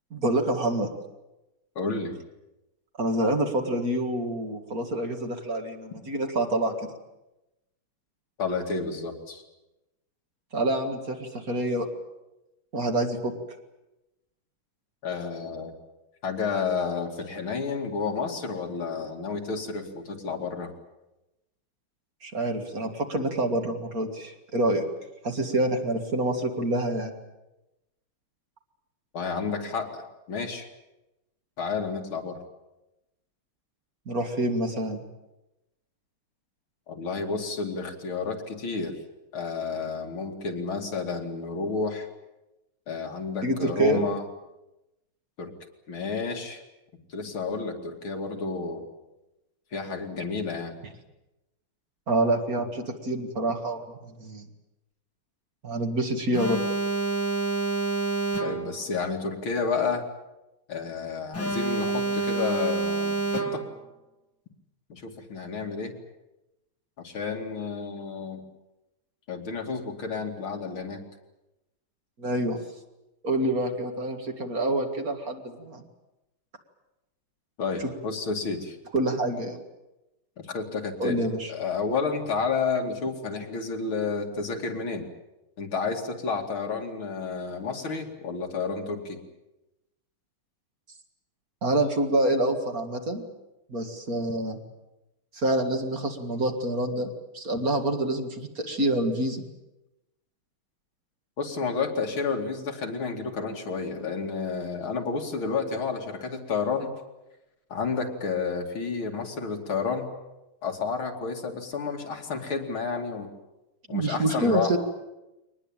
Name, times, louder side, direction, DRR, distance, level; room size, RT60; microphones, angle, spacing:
voice 1, 0.1-0.9 3.0-6.7 10.5-11.9 12.7-13.3 22.2-24.9 25.2-27.1 34.1-35.0 43.4-44.0 52.1-54.4 55.6-56.6 72.2-72.6 73.2-75.8 78.9-79.6 81.0-81.5 91.6-93.3 93.7-94.6 95.3-99.4 113.9-114.8, right 1 dB, 45° right, 4 dB, 2.3 m, -27 dB
voice 2, 1.8-2.1 8.4-9.4 15.0-15.7 16.2-20.7 29.1-30.0 30.3-30.7 31.6-32.4 36.9-39.0 39.3-42.1 42.9-44.2 45.4-45.5 45.9-46.6 47.1-48.8 49.7-50.7 58.4-60.0 60.7-63.6 64.9-65.9 67.0-68.4 69.3-71.0 77.6-78.8 80.4-85.1 85.6-89.2 101.4-106.9 107.7-110.1 110.6-113.3 113.9-114.8, left 4 dB, 70° left, 3 dB, 3.4 m, -30 dB
Alarm, 56.3-58.9 61.3-63.9, right 3 dB, 10° left, 1.2 m, -28 dB
23.5 x 20.0 x 9.0 m, 0.97 s
omnidirectional pair, 2.4 m